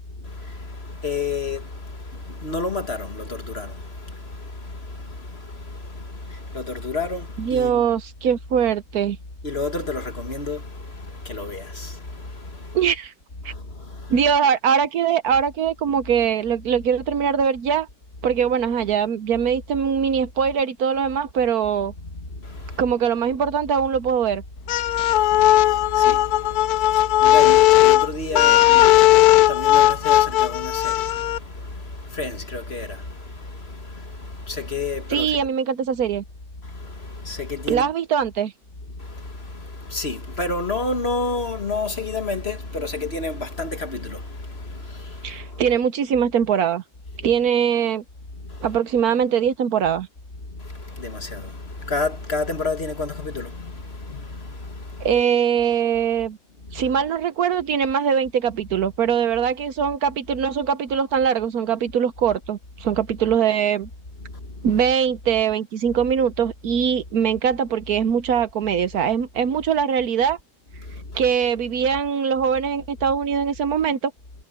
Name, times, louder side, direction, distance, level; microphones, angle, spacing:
voice 1, 0.1-7.8 9.4-12.9 13.4-14.3 22.0-22.8 24.7-35.4 36.6-37.9 38.9-45.7 47.1-47.3 48.3-48.8 50.4-55.2 56.6-57.0 64.2-64.8 70.8-71.3, left 3 dB, 40° left, 2.1 m, -31 dB
voice 2, 7.4-9.2 12.7-13.1 13.4-13.5 14.1-17.9 18.2-21.9 22.8-24.4 35.1-36.2 37.7-38.5 45.2-46.8 47.2-48.0 48.6-50.1 55.0-56.4 56.7-63.9 64.6-70.4 71.1-74.1, right 7 dB, 65° right, 1.3 m, -22 dB
sound 1, 24.7-31.4, left 14 dB, 75° left, 1.0 m, -16 dB
omnidirectional pair, 1.8 m